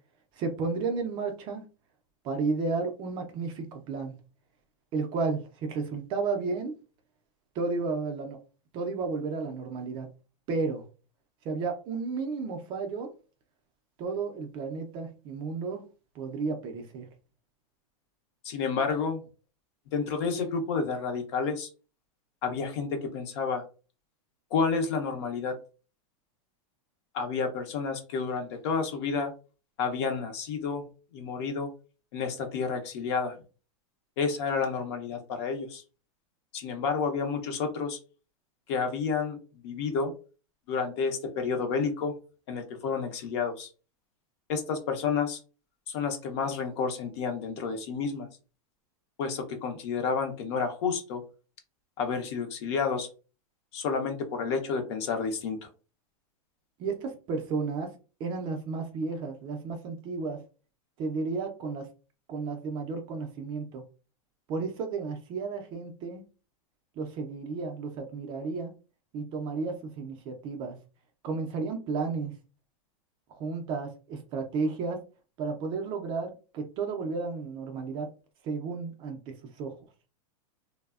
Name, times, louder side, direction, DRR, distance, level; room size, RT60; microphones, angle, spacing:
voice 1, 0.4-1.6 2.2-4.2 4.9-6.8 7.6-8.4 8.7-10.1 10.5-10.8 11.4-13.1 14.0-15.8 16.2-17.1 56.8-57.9 58.2-60.4 61.0-61.9 62.3-63.8 64.5-66.2 67.0-68.7 69.1-70.8 71.2-72.3 73.3-75.0 75.4-78.1 78.4-79.7, right 4 dB, 25° right, 4 dB, 0.4 m, -32 dB
voice 2, 18.4-19.2 19.9-21.7 22.4-23.6 24.5-25.6 27.1-29.3 29.8-30.8 31.1-31.7 32.1-33.4 34.2-35.8 36.5-38.0 38.7-39.4 39.6-40.1 40.7-42.1 42.5-43.7 44.5-45.4 45.9-48.3 49.2-51.2 52.0-53.1 53.7-55.6, left 5 dB, 50° left, 5 dB, 0.7 m, -30 dB
3.1 x 2.0 x 2.3 m, 0.34 s
supercardioid pair, 155°, 18 cm